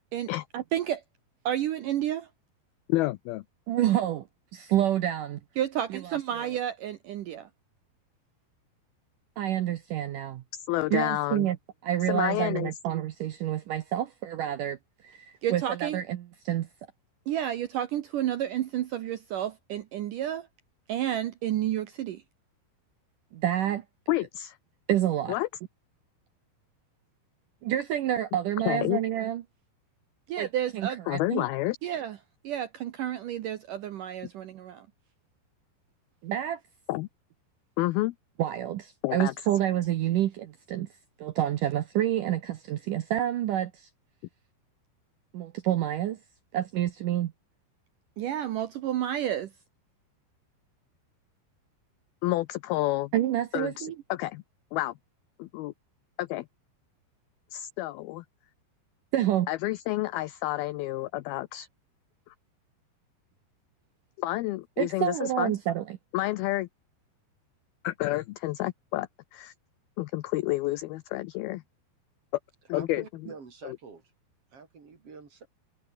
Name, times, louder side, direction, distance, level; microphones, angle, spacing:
voice 1, 0.1-1.0 1.5-2.3 3.7-4.2 4.5-7.5 9.4-10.4 10.9-11.6 11.8-14.8 15.0-16.7 17.3-20.5 20.9-22.2 23.3-23.8 24.9-25.4 27.6-29.4 30.3-31.5 31.8-32.2 32.4-34.9 36.2-36.6 38.4-40.9 41.2-43.9 45.3-46.2 46.5-47.3 48.2-49.5 53.1-54.0 59.1-59.5 64.8-66.0, right 12 dB, 75° right, 1.9 m, -29 dB
voice 2, 2.9-3.4 10.5-11.5 12.1-12.7 24.1-24.6 25.3-25.5 28.7-29.0 31.1-31.8 36.9-37.1 37.8-38.1 39.0-39.3 52.2-53.1 53.5-54.4 54.7-54.9 55.4-55.7 56.2-56.4 57.5-58.2 59.5-61.7 64.2-65.5 66.1-66.7 67.8-69.5 70.0-71.6 72.7-73.0 73.6-73.8, left 17 dB, 90° left, 2.1 m, -29 dB
voice 3, 72.7-74.0 74.5-75.5, right 5 dB, 35° right, 3.8 m, -46 dB
omnidirectional pair, 5.2 m